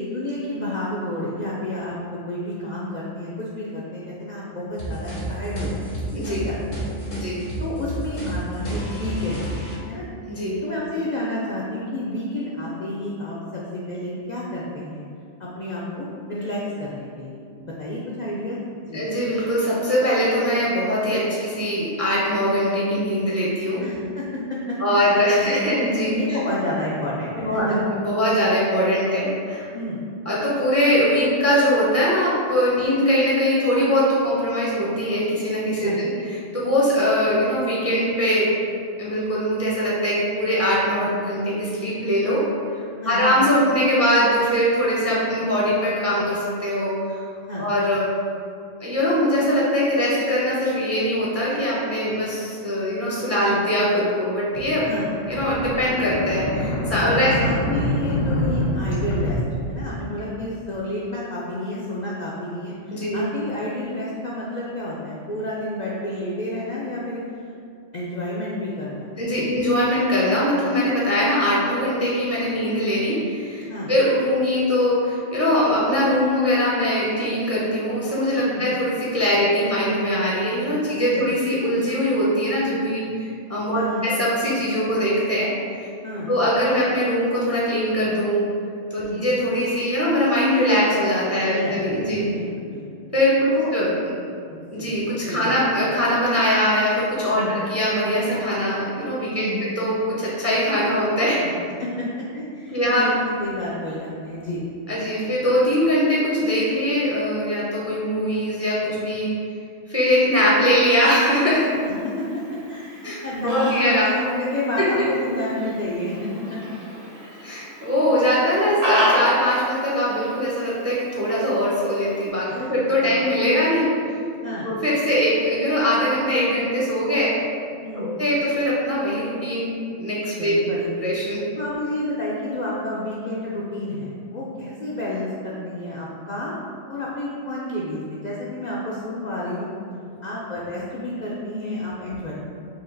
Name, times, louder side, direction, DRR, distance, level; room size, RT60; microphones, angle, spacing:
voice 1, 0.0-6.8 7.2-10.0 10.6-15.0 15.4-19.0 23.8-24.8 25.1-25.7 26.1-27.8 29.7-30.0 35.8-36.0 43.0-43.3 47.5-47.7 54.8-55.1 57.2-59.4 59.7-67.2 67.9-69.1 69.4-69.5 73.7-73.9 78.4-78.7 81.1-81.2 83.7-84.1 86.0-86.3 89.0-89.2 91.4-92.8 93.5-93.7 94.5-94.9 95.2-95.5 97.3-97.5 99.3-99.6 101.4-101.5 101.8-104.7 111.8-112.3 112.7-116.6 122.5-122.7 123.0-123.2 124.4-124.7 127.8-128.1 130.4-130.9 131.5-136.6 136.9-139.7 140.2-142.3, left 1 dB, 60° left, -6 dB, 0.4 m, -30 dB
sound 1, 4.8-9.8, right 1 dB, 90° left, 1.6 m, -30 dB
voice 2, 6.1-6.4 7.1-7.4 10.2-10.6 18.9-23.8 24.8-26.4 27.3-27.8 28.0-29.7 30.2-38.5 39.0-42.4 43.1-47.2 47.5-48.0 48.8-54.9 55.3-57.3 62.9-63.2 69.2-85.9 86.3-88.4 88.9-92.3 93.1-93.9 94.7-99.5 99.8-101.4 102.7-103.1 104.9-109.3 109.9-111.7 113.0-114.1 114.4-114.5 114.8-115.1 117.4-123.9 124.6-127.4 127.9-130.6 131.0-131.5, equal, 20° right, -6 dB, 0.4 m, -22 dB
sound 2, 54.5-60.4, left 1 dB, 75° left, 1.0 m, -26 dB
Fowl, 110.3-122.3, equal, 55° right, 1.2 m, -31 dB
4.3 x 2.4 x 3.8 m, 2.4 s
omnidirectional pair, 1.3 m